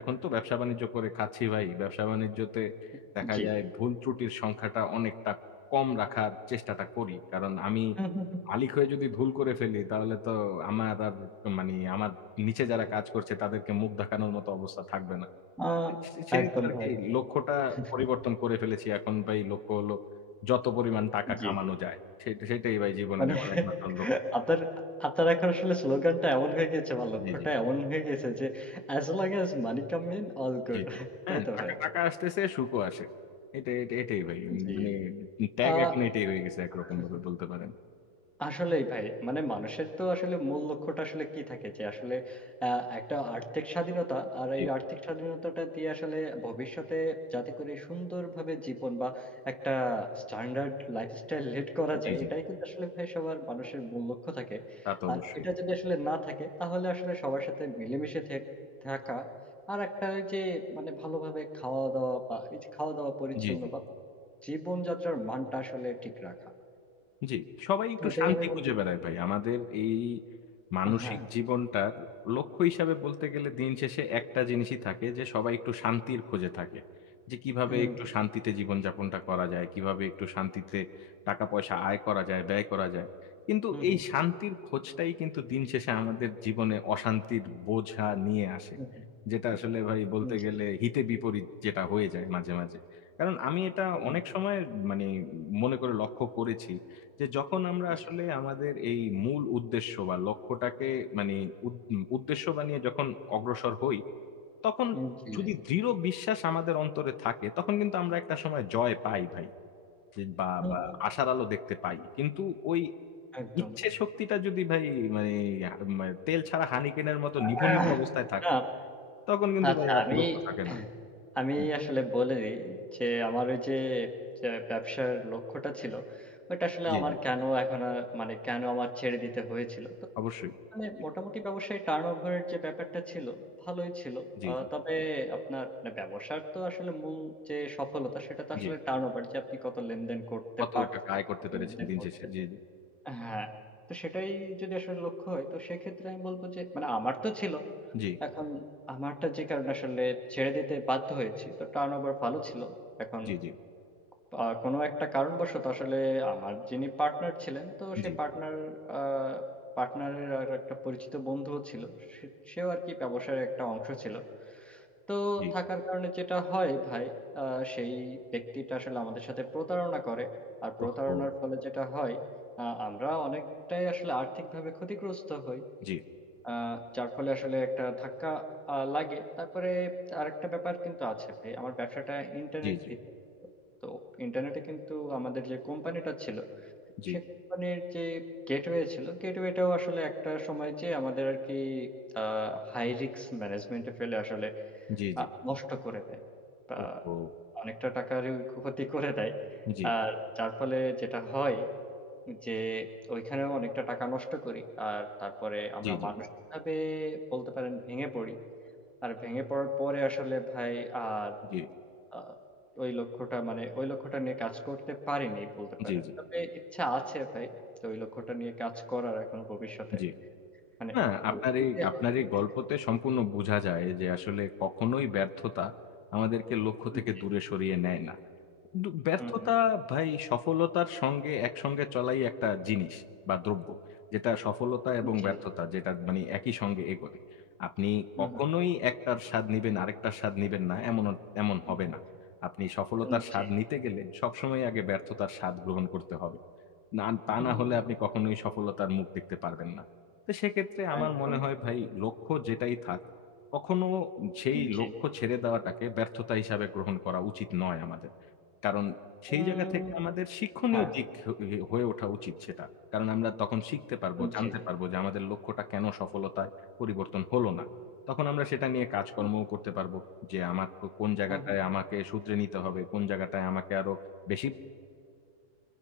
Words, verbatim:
এখন তো ব্যবসা-বাণিজ্য করে খাচ্ছি ভাই। ব্যবসা-বাণিজ্যতে দেখা জি। যায় ভুল ত্রুটির সংখ্যাটা অনেকটা কম রাখার চেষ্টাটা করি। কারণ আমি হু, হু, হু। মালিক হয়ে যদি ভুল করে ফেলি তাহলে তো আমার আর মানি আমার নিচে যারা কাজ করছে তাদেরকে মুখ দেখানোর মতো অবস্থা থাকবে না। আ সে সেহেতু একদম আরকি ভাই। লক্ষ্যটা পরিবর্তন করে ফেলেছি। এখন ভাই লক্ষ্য হলো যত পরিমাণ টাকা জি। কামানো যায়। সেটা সেটাই ভাই জীবনের মানে এখন একমাত্র লক্ষ্য। আপনার আপনার এখন আসলে স্লোগানটা এমন হয়ে গিয়েছে বা জি, জি। লক্ষ্যটা এমন হয়ে গেছে যে as long as money come in all G, good জি। তাই হ্যাঁ, তো ভাই? টাকা টাকা আসতেছে সুখও আসে। এটাই এটাই এটাই ভাই। জি। মানে আ ট্যাগ এখন এটাই হয়ে গেছে একরকম ভাবে বলতে পারেন। আসলেই ভাই। মানে মানুষের তো আসলে মূল লক্ষ্যটা আসলে কি থাকে? যে আসলে আ একটা আর্থিক স্বাধীনতা। আর জি। এই আর্থিক স্বাধীনতাটা দিয়ে আসলে ভবিষ্যতে যাতে করে সুন্দরভাবে জীবন বা একটা স্ট্যান্ডার্ড লাইফস্টাইল লিড করা জি, যায়, জি। এটাই কিন্তু আসলে ভাই সবার মানুষের মূল লক্ষ্য থাকে। তা তো আর অবশ্যই। এটা যদি আসলে না থাকে তাহলে আসলে সবার সাথে মিলেমিশে থেক থাকা আর একটা ওই যে মানে ভালোভাবে খাওয়া-দাওয়া বা এই যে খাওয়া-দাওয়া জি, পরিচ্ছন্ন জি। বা জীবনযাত্রার মানটা আসলে ঠিক রাখা। জি, সবাই একটু এটাই শান্তি আমি বলব খুঁজে বেড়ায় ভাই। আমাদের এই মানসিক হ্যাঁ, জীবনটার লক্ষ্য হিসাবে বলতে গেলে দিন শেষে একটা জিনিসই থাকে যে সবাই একটু শান্তির খোঁজে থাকে। যে কিভাবে হুম, একটু শান্তিতে জীবনযাপনটা করা যায়, কিভাবে একটু শান্তিতে টাকা-পয়সা আয় করা যায়, ব্যয় করা যায়। কিন্তু হুম, এই হুম, শান্তির খোঁজটাই কিন্তু দিন শেষে আমাদের জীবনে অশান্তির বোঝা নিয়ে আসে। হুম, যেটা আসলে ভাই হুম, বলতে জি, গেলে হিতে বিপরীত যেটা হয়ে যায় মাঝে, মাঝে। কারণ আমি এটা হুম, অনেক সময় মানে মনে করে লক্ষ্য করেছি যে যখন আমরা জি, আসলে আমাদের এই মূল উদ্দেশ্য বা লক্ষ্যটাকে মানে উদ উদ্দেশ্য বানিয়ে যখন অগ্রসর হই, তখন হুম, জি ভাই। যদি দৃঢ় বিশ্বাস আমাদের অন্তরে থাকে, তখন কিন্তু আমরা একটা সময় জয় পাই ভাই। যে বা, হুম, বা আশার আলো দেখতে পাই। কিন্তু ওই একদম। ইচ্ছে শক্তিটা যদি ভাই মানে আ মা তেল ছাড়া হানিকেনের মতো নিভু, নিভু অবস্থায় থাকে, না, তখন কিন্তু ভাই আচ্ছা আর আমি লক্ষ্য থাকে না। আমি হুম, আসলে বলে দেই যে আমার ওই যে, যে ব্যবসার লক্ষ্যটা ছিল, ওইটা আসলে জি, আমার জি। কেন এখন আর মানে কেন আমার ছেড়ে দিতে হয়েছিল। তো অবশ্যই। মানে মোটামুটি ব্যবসায় টার্নওভার এর যে ব্যাপারটা ছিল, ভালোই ছিল। জি, আ জি, তবে আপনার মানে ব্যবসার তো আসলে মূল যে সফলতা সেটা তো জি। আসলে টার্নওভার যে আপনি কত লেনদেন করতে কত টাকা পারছেন, আয় করতে কত পেরেছেন লেনদেন দিন শেষে। করছেন। জি, জি। হ্যাঁ, তো সেটাই যদি আসলে লক্ষ্য হয় তো সেক্ষেত্রে আমি বলব যে মানে আমার তো ছিল। জি, এখন আমারটা যে কারণে আসলে ছেড়ে দিতে বাধ্য হয়েছি। তো টার্নওভার ভালো ছিল। এখন জি, জি, আ কোনো একটা কারণবশত আসলে আমার যিনি পার্টনার ছিলেন, তো জি। সেই পার্টনার আ পার্টনারের আর একটা পরিচিত বন্ধুও ছিল। সে সেও আরকি ব্যবসার একটা অংশ ছিল। তো জি, থাকার কারণে যেটা হয় ভাই, আ সেই ব্যক্তিটা আসলে আমাদের সাথে প্রতারণা করে। আর ওহহো! প্রতারণার ফলে যেটা হয়, আ আমরা অনেকটাই আসলে আর্থিকভাবে ক্ষতিগ্রস্ত হই। জি, আ যার ফলে আসলে একটা ধাক্কা আ লাগে। তারপরে আরেকটা ব্যাপার কিন্তু আছে ভাই। আমার ব্যবসাটা জি, ইন্টারনেট জি, ভিত্তিক। তো ইন্টারনেটে কিন্তু আমাদের যে কোম্পানিটা ছিল, জি, সে কোম্পানির যে গেটওয়ে ছিল, গেটওয়েটাও আসলে একটা সময় যেয়ে আমাদের আরকি আ হাই রিস্ক ম্যানেজমেন্ট এ ফেলে আসলে জি, আ জি। নষ্ট করে দেয়। বা ওহহো! অনেকটা টাকারই ক্ষতি করে দেয়। জি, আর যার ফলে যেটা হয় যে ওইখানেও অনেকটা টাকা নষ্ট করি। আর তারপরে জি, আমরা জি, মানসিকভাবে বলতে পারেন ভেঙে পড়ি। আর ভেঙে পড়ার পরে আসলে ভাই আর জি, আ ওই লক্ষ্যটা মানে ওই লক্ষ্যটা নিয়ে কাজ করতে পারিনি বলতে জি, পারেন। জি, তবে ইচ্ছা আছে ভাই তো ওই লক্ষ্যটা নিয়ে কাজ করার এখনো ভবিষ্যতে। জি। মানে না, আপনার এই লক্ষ্যটা আপনার এই গল্পতে সম্পূর্ণ বুঝা যায় যে আসলে কখনোই ব্যর্থতা আমাদেরকে লক্ষ্য থেকে জি। দূরে সরিয়ে নেয় না। কিন্তু হুম, হুম। ব্যর্থতা ভাই সফলতার সঙ্গে একসঙ্গে চলাই একটা জিনিস বা দ্রব্য। যেটা সফলতা এবং জি। ব্যর্থতা যেটা মানে একই সঙ্গে এগোয়। আপনি হুম, হুম, কখনোই একটার স্বাদ নিবেন, আরেকটার স্বাদ নিবেন না এমন এমন হবে না। আপনি হুম। সফলতার জি। স্বাদ নিতে গেলে সবসময় আগে ব্যর্থতার স্বাদ গ্রহণ করতে হবে। না তা না হুম, হলে আপনি কখনোই সফলতার মুখ দেখতে পারবেন না। তো সেক্ষেত্রে আমার মনে একদম। হয় ভাই লক্ষ্য যেটাই থাক, কখনো সেই জি। লক্ষ্য ছেড়ে দেওয়াটাকে ব্যর্থতা হিসাবে গ্রহণ করা উচিত নয় আমাদের। কারণ সেই জায়গা থেকে উম আমাদের শিক্ষণীয় হ্যাঁ, দিক হ হয়ে ওঠা উচিত সেটা। কারণ আমরা তখন শিখতে পারবো, জি। জানতে পারবো যে আমাদের লক্ষ্যটা কেন সফলতায় পরিবর্তন হলো না। তখন আমরা সেটা নিয়ে হুম, কাজকর্মও করতে পারবো। যে আমার কো কোন হুম, হুম। জায়গাটায় আমাকে শুধরে নিতে হবে, কোন জায়গাটায় আমাকে আরো বেশি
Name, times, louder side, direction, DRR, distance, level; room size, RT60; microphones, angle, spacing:
voice 1, 0.0-2.7 3.1-5.4 5.7-8.0 8.5-15.3 16.3-20.0 20.4-24.0 27.2-27.5 30.7-30.9 31.3-33.1 33.5-37.7 44.6-44.7 52.0-52.3 54.9-55.4 63.3-63.7 67.2-70.2 70.7-76.8 77.3-83.1 83.5-88.7 89.3-92.8 93.2-104.0 104.6-105.0 105.3-109.5 110.1-112.9 113.5-118.4 119.3-120.2 120.6-120.8 121.6-121.7 126.9-127.2 130.2-130.6 134.4-134.6 138.5-138.7 140.6-142.6 147.9-148.2 153.2-153.5 158.0-158.2 165.4-165.5 170.8-171.3 175.8-176.0 182.6-182.8 187.0-187.2 194.9-195.3 196.8-197.3 199.7-199.9 205.8-206.1 211.5-211.7 215.8-216.1 219.9-220.1 220.9-225.7 226.1-228.2 228.7-233.8 234.1-237.1 237.6-242.0 242.4-246.4 246.9-249.8 250.3-253.0 253.5-258.0 258.6-258.9 259.2-266.5 266.8-267.7 268.1-270.0 270.3-274.0 274.3-274.5, left 10 dB, 65° left, 10 dB, 1.1 m, -31 dB
voice 2, 3.2-3.5 8.0-8.5 15.6-16.0 16.3-16.9 21.3-21.5 23.2-24.7 25.0-31.8 34.5-35.0 35.6-35.9 36.8-37.0 38.4-58.4 58.8-59.3 59.7-63.8 64.4-66.4 68.0-68.6 70.8-71.2 77.7-78.0 83.7-84.0 88.8-89.1 90.2-90.4 93.9-94.2 104.9-105.5 110.6-111.0 113.3-113.8 117.4-118.0 118.4-118.6 119.6-120.4 120.6-120.9 121.3-124.1 124.4-129.9 130.7-140.4 140.7-140.9 141.5-142.1 143.0-143.5 143.9-147.6 148.2-153.3 154.3-159.4 159.8-164.8 165.1-170.3 170.6-172.2 172.6-175.6 176.4-182.8 183.8-186.4 187.1-187.2 187.5-191.9 192.1-194.5 195.2-196.2 196.7-197.0 197.5-199.4 199.8-201.7 202.3-208.4 209.0-211.4 212.1-212.4 212.7-215.9 216.3-217.6 217.8-220.0 220.8-221.0 221.3-221.9 222.2-222.3 226.9-227.2 229.2-229.3 235.2-235.4 238.2-238.4 241.7-241.8 243.0-243.5 247.4-247.8 250.9-251.4 254.5-254.9 259.3-259.9 260.7-260.9 264.2-264.6 269.2-269.3 271.3-271.5, equal, ahead, 4 dB, 1.5 m, -33 dB
28.5 x 25.0 x 5.9 m, 2.6 s
omnidirectional pair, 2.4 m